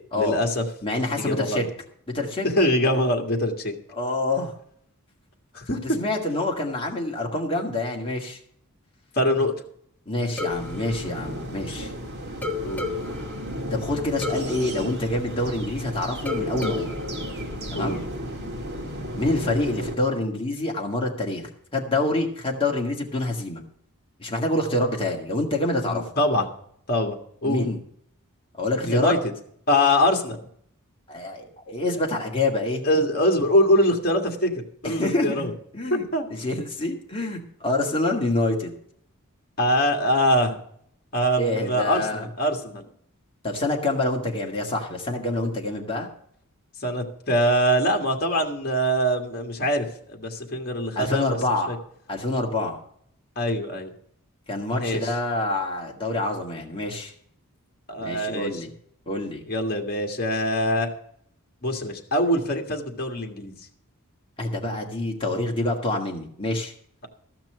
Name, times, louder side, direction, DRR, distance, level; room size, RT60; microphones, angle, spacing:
voice 1, 0.1-0.6 1.2-1.7 2.6-3.7 5.5-6.0 9.2-9.5 12.6-12.9 17.7-18.0 25.9-26.5 26.9-27.2 27.4-27.7 28.8-29.2 29.7-30.4 32.9-35.5 35.9-36.3 39.6-40.6 41.1-42.8 46.8-51.4 51.7-51.8 53.4-53.9 54.7-55.1 57.9-58.5 59.5-60.9 61.6-63.5, equal, 45° left, 2 dB, 1.8 m, -23 dB
voice 2, 0.8-1.6 2.1-2.5 4.0-4.5 6.0-8.4 10.1-11.9 13.7-17.0 17.7-18.0 19.1-23.6 24.2-26.1 27.4-27.8 28.6-29.2 31.1-32.8 34.8-35.5 35.7-38.7 41.4-42.3 43.4-46.1 51.0-51.7 52.1-52.8 54.5-57.1 58.0-58.7 59.1-59.5 64.4-66.7, left 2 dB, 25° left, 0 dB, 2.0 m, -26 dB
Sky Pipe Synth Stab Loop, 10.4-12.0 12.4-15.8 16.3-18.2, left 4 dB, 5° left, 1.1 m, -34 dB
sound 1, 10.5-20.0, equal, 50° right, 1.7 m, -34 dB
14.0 x 5.9 x 7.7 m, 0.65 s
head